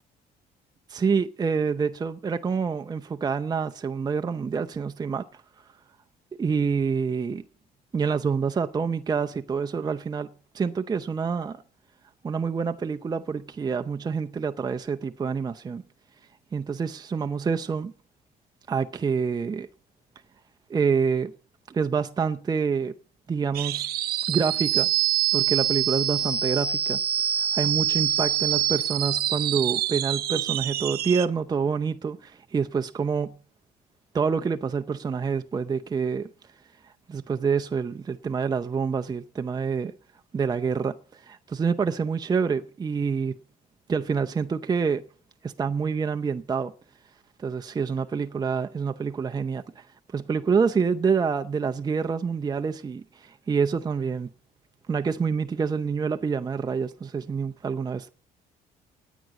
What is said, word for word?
Sí, eh, de hecho era como enfocada en la Segunda Guerra Mundial, si no estoy mal. Y, y en las bombas atómicas y todo eso, al final siento que es una, una muy buena película porque a mucha gente le atrae ese tipo de animación. Y entonces sumamos eso a que eh, es bastante, digamos, gráfica, porque la película es bastante gráfica. Hay mucho impacto en las personas cuando ven al personaje todo tierno, todo bonito, y después como todo lo que le pasa al personaje después de que, después de eso, el, el tema de las bombas y el tema de, de la guerra. Entonces me parece muy chévere y, y al final siento que está muy bien ambientado. Entonces sí, es una película, es una película genial. Pues películas así de, de la- de las guerras mundiales y, y eso también. Una que es muy mítica es El niño de la pijama de rayas. No sé si ni- alguna vez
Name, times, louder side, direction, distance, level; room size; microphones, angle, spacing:
voice 1, 0.9-5.4 6.4-7.4 7.9-11.6 12.2-15.8 16.5-17.9 18.7-19.7 20.7-21.3 21.7-22.9 23.3-23.9 24.3-24.9 25.3-27.0 27.4-33.3 34.1-36.3 36.8-39.9 40.3-43.4 43.9-45.1 45.4-46.7 47.4-54.3 54.9-58.1, right 5 dB, 25° right, 0.6 m, -27 dB
sound 1, 23.5-31.3, right 12 dB, 65° right, 0.8 m, -25 dB
17.5 x 9.2 x 6.0 m
cardioid pair, 110°, 17 cm